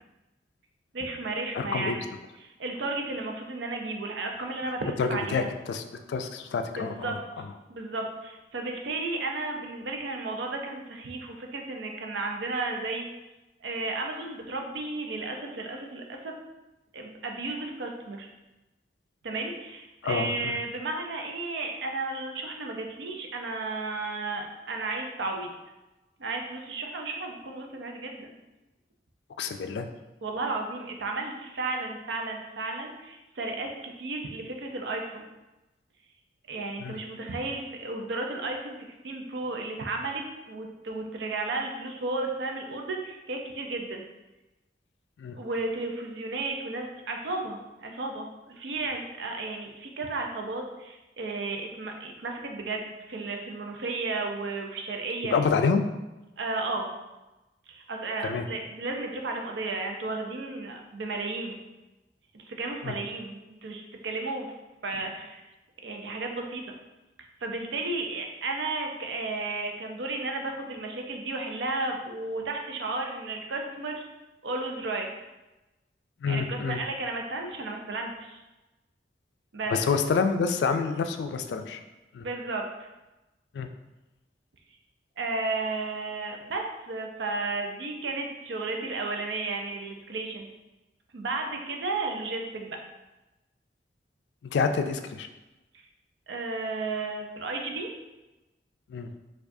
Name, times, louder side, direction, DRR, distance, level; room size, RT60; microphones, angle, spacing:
voice 1, 0.9-2.1 2.4-5.5 6.8-7.1 7.7-13.0 13.6-16.3 16.9-18.3 19.2-25.5 26.2-28.3 30.2-35.2 36.5-38.7 39.0-44.0 45.4-55.3 56.4-56.9 57.7-61.6 62.3-64.5 64.8-65.4 65.8-66.6 67.4-74.0 74.4-75.1 76.3-78.4 79.5-79.7 82.2-82.9 85.2-90.5 91.1-92.8 96.3-97.9, right 3 dB, 85° right, 2 dB, 0.5 m, -33 dB
voice 2, 1.5-2.1 4.6-7.5 20.0-20.6 29.4-29.9 36.8-37.0 45.2-45.4 55.3-55.8 58.2-58.5 62.8-63.0 64.9-65.0 76.2-76.8 79.7-81.8 82.1-82.3 83.5-83.7 94.5-95.3 98.9-99.1, left 5 dB, 80° left, 8 dB, 0.3 m, -28 dB
4.6 x 2.4 x 2.6 m, 1.0 s
head